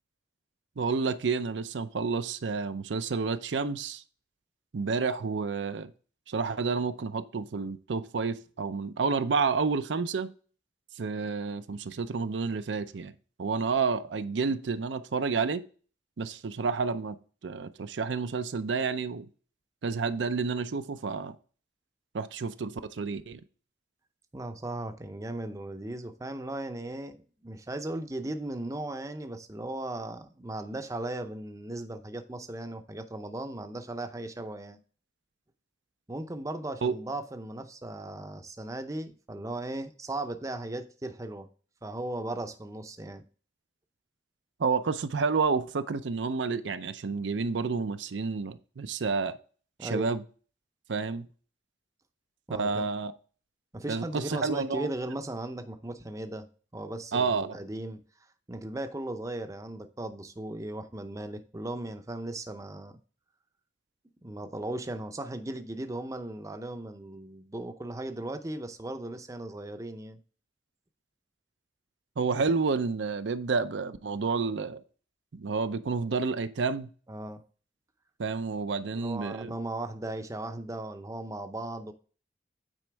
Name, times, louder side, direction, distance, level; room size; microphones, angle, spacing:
voice 1, 0.8-4.0 4.7-5.9 6.3-10.3 11.0-13.1 13.4-15.6 16.2-17.2 17.4-19.3 19.8-21.3 22.1-23.4 36.8-37.0 44.6-49.3 49.8-50.2 50.9-51.3 52.5-53.1 53.9-54.9 57.1-57.6 72.2-74.8 75.3-76.9 78.2-79.5, right 4 dB, 80° right, 0.5 m, -30 dB
voice 2, 24.3-34.8 36.1-41.5 41.8-43.2 49.8-50.1 52.5-52.8 53.7-56.5 56.7-58.0 58.5-63.0 64.2-70.2 77.1-77.4 78.9-81.9, right 1 dB, 20° right, 0.6 m, -37 dB
9.1 x 4.3 x 3.4 m
head